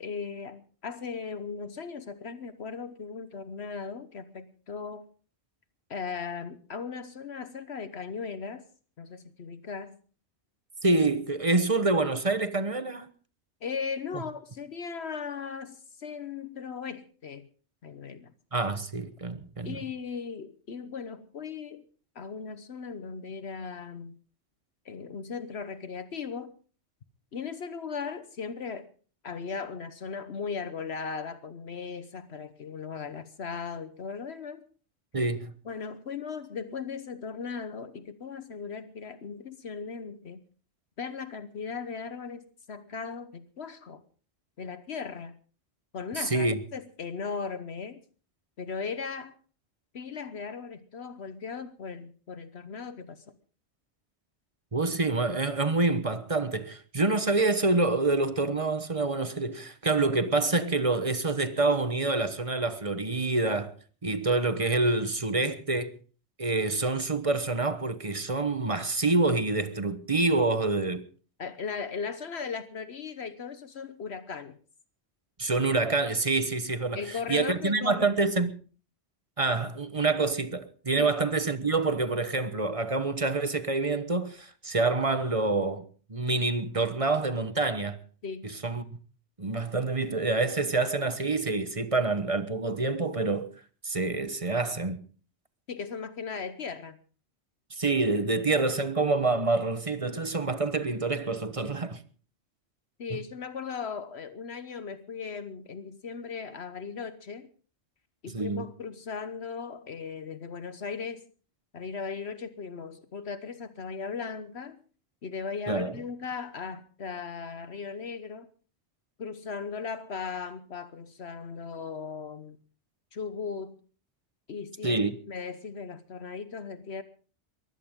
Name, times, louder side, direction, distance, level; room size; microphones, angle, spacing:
voice 1, 0.0-5.0 5.9-8.6 9.0-10.0 13.6-17.5 17.8-18.3 19.6-21.8 22.1-24.1 24.8-26.5 27.3-28.9 29.2-34.6 35.6-40.4 41.0-44.0 44.6-45.4 45.9-48.0 48.6-49.3 49.9-53.2 71.4-74.6 76.9-78.0 81.0-81.1 88.2-88.5 95.7-97.0 103.0-107.5 108.2-111.3 111.7-114.8 115.2-118.5 119.2-122.6 123.1-123.8 124.5-125.0 125.3-127.0, left 5 dB, 70° left, 1.2 m, -37 dB
voice 2, 10.8-13.1 14.1-14.2 18.5-19.8 35.1-35.5 46.1-46.6 54.7-63.7 64.0-65.9 66.4-71.0 75.4-78.6 79.4-85.8 86.1-88.0 88.4-88.8 89.4-93.5 93.8-95.0 97.7-102.0 103.1-103.2 108.3-108.7 115.7-115.9 124.8-125.1, right 3 dB, 30° right, 1.1 m, -27 dB
22.0 x 16.0 x 3.7 m
omnidirectional pair, 1.2 m